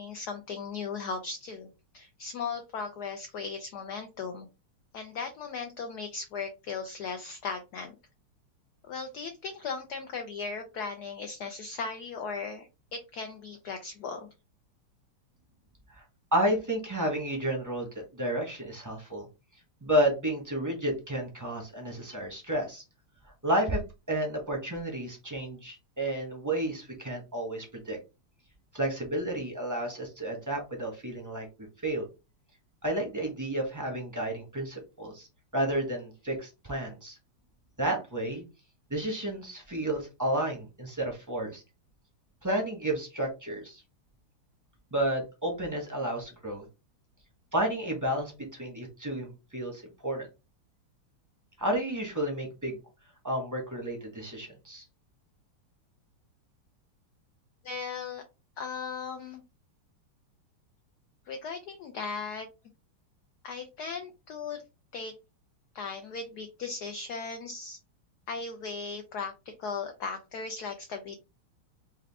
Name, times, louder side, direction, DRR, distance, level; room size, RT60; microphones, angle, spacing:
voice 1, 0.0-1.7 1.9-4.5 4.9-7.9 8.9-14.3 57.6-58.2 58.6-59.4 61.3-62.5 63.4-64.6 64.9-65.2 65.7-67.8 68.3-71.2, left 5 dB, 75° left, 5 dB, 0.9 m, -37 dB
voice 2, 16.3-17.9 18.1-19.3 19.8-22.8 23.4-23.8 24.1-28.0 28.7-32.0 32.8-35.3 35.5-37.2 37.8-38.4 38.9-41.6 42.4-43.8 44.9-46.6 47.5-50.3 51.6-52.8 53.2-54.8, right 1 dB, 15° right, 0 dB, 0.7 m, -31 dB
4.9 x 2.3 x 3.5 m, 0.28 s
omnidirectional pair, 2.4 m